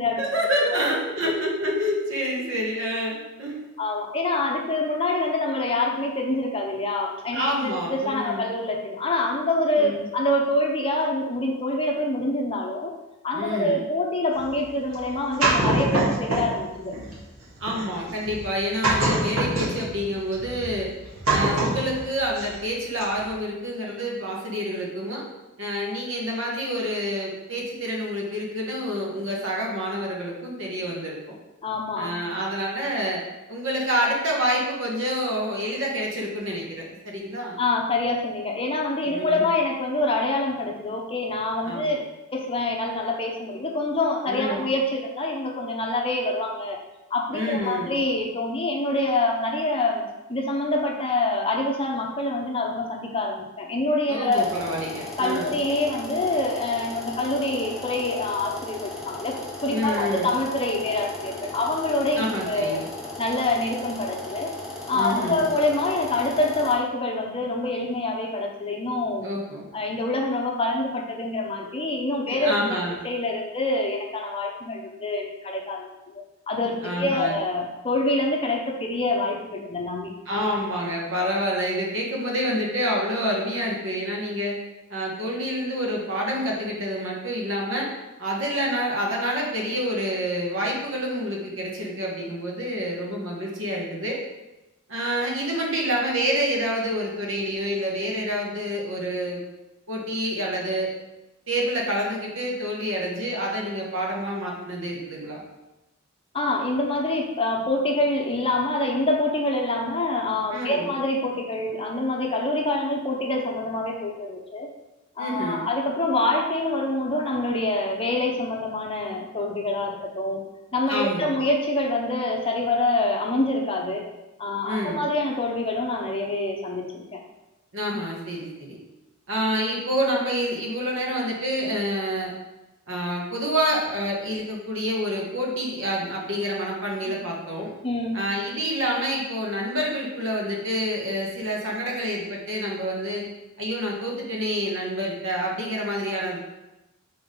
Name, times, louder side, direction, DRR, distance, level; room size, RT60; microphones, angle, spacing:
voice 1, 0.2-3.6 7.3-8.5 9.8-10.0 13.3-13.8 17.6-20.9 21.3-25.3 25.6-31.3 32.0-33.2 33.5-37.5 39.0-39.5 41.7-42.0 44.3-44.7 47.3-47.9 54.1-55.6 59.7-60.3 62.2-62.9 64.9-65.5 69.2-69.7 72.3-73.0 76.8-77.4 80.2-84.6 84.9-87.9 88.2-94.2 94.9-99.4 99.9-100.9 101.5-105.4 110.5-110.9 115.2-115.7 120.9-121.4 124.6-125.1 127.7-128.8 129.3-132.3 132.9-137.7 138.1-143.3 143.6-146.4, equal, 65° right, -2 dB, 1.4 m, -28 dB
voice 2, 3.8-12.9 13.2-17.0 23.9-24.0 31.6-32.1 37.6-42.0 42.3-46.8 47.1-50.0 50.3-54.5 55.2-59.3 59.6-62.8 63.2-64.5 64.9-69.3 69.7-72.8 73.0-80.1 106.3-114.7 115.2-120.4 120.7-124.1 124.4-127.2 137.1-137.2 137.8-138.2, left 2 dB, 25° left, 1 dB, 0.7 m, -26 dB
sound 1, 14.3-16.6 16.9-22.7 23.0-23.3, right 2 dB, 90° right, 1.9 m, -25 dB
sound 2, 54.3-66.7, left 2 dB, 5° right, 1.1 m, -37 dB
4.7 x 4.0 x 5.2 m, 1.0 s
head